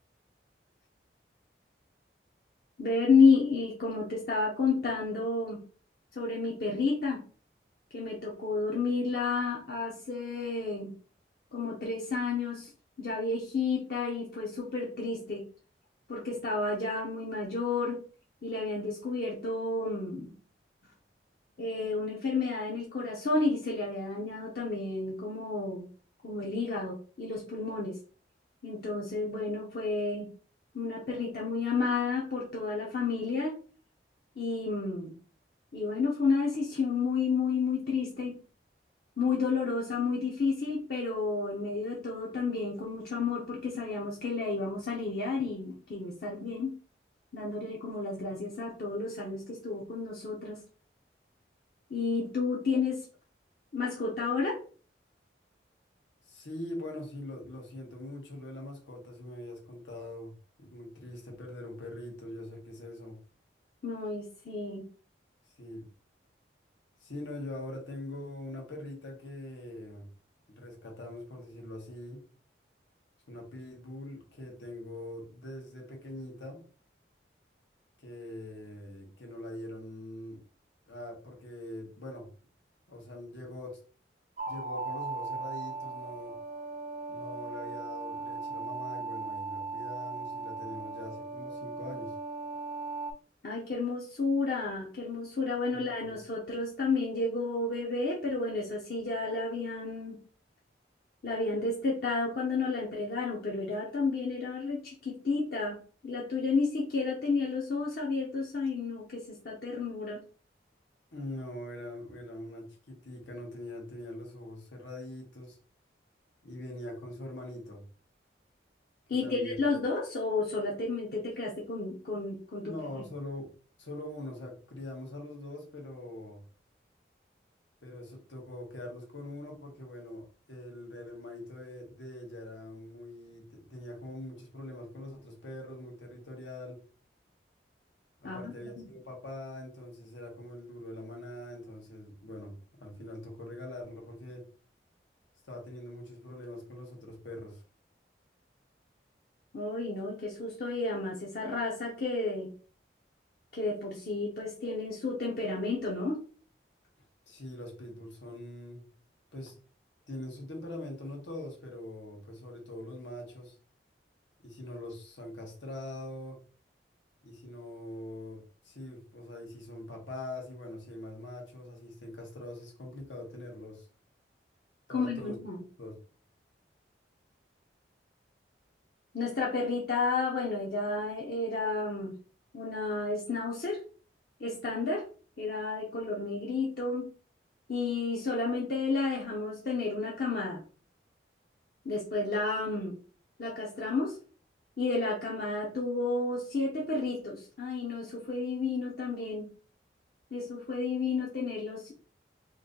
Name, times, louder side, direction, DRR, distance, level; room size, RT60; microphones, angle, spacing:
voice 1, 2.8-5.6 6.1-7.2 7.9-10.9 11.5-12.7 13.0-15.4 16.1-18.0 18.4-20.4 21.6-25.9 26.2-28.0 28.6-30.3 30.7-33.5 34.4-35.1 35.7-38.4 39.2-46.7 47.3-50.6 51.9-53.1 53.7-54.6 63.8-64.8 93.4-100.2 101.2-110.2 119.1-122.6 122.9-123.0 138.2-138.9 149.5-152.5 153.5-156.2 174.9-175.6 179.1-182.1 182.5-183.8 184.4-185.0 185.4-187.1 187.7-190.6 191.8-193.0 193.4-194.2 194.8-199.5 200.3-201.9, left 4 dB, 55° left, -3 dB, 0.7 m, -31 dB
voice 2, 56.3-60.3 60.6-63.2 65.5-65.9 67.0-70.1 70.5-72.2 73.3-76.6 78.0-80.4 80.9-82.3 82.9-83.8 84.5-86.3 87.1-92.2 95.7-96.1 111.1-115.6 116.4-117.8 119.1-119.6 122.6-123.5 123.8-126.4 127.8-136.8 138.2-144.4 145.4-147.6 157.3-158.8 159.3-159.5 160.1-163.6 164.4-166.4 167.2-173.9 174.9-175.4 175.8-176.0, left 1 dB, 90° left, 1 dB, 1.2 m, -43 dB
sound 1, 84.4-93.1, right 3 dB, 45° right, 0.4 m, -38 dB
3.0 x 2.6 x 3.8 m, 0.39 s
head